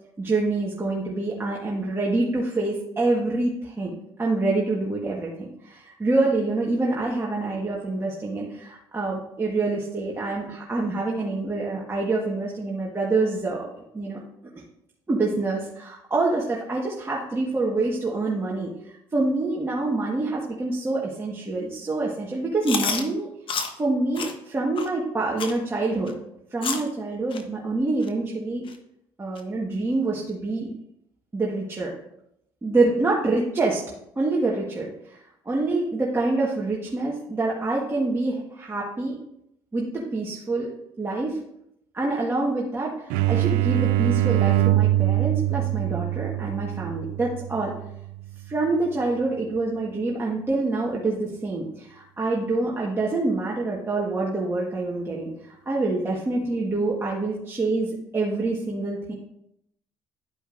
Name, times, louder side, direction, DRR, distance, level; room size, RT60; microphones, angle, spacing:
voice 1, 0.2-13.7 13.9-14.2 15.1-23.3 23.8-26.1 26.5-28.7 29.2-30.7 31.3-31.9 32.6-33.8 34.2-35.2 35.4-39.2 39.7-40.7 41.0-41.4 41.9-47.7 48.5-59.1, right 2 dB, 20° right, -4 dB, 1.5 m, -26 dB
Chewing mastication, 22.6-23.0 23.5-23.7 24.1-24.3 24.7-24.9 25.4-25.6 26.1-26.2 26.6-26.9 27.3-27.4 28.0-28.1 28.7-28.8 29.3-29.4, left 5 dB, 45° left, 1.0 m, -29 dB
sound 1, 43.1-48.6, right 15 dB, 80° right, 0.4 m, -24 dB
11.5 x 5.0 x 2.6 m, 0.79 s
supercardioid pair, 70°, 12 cm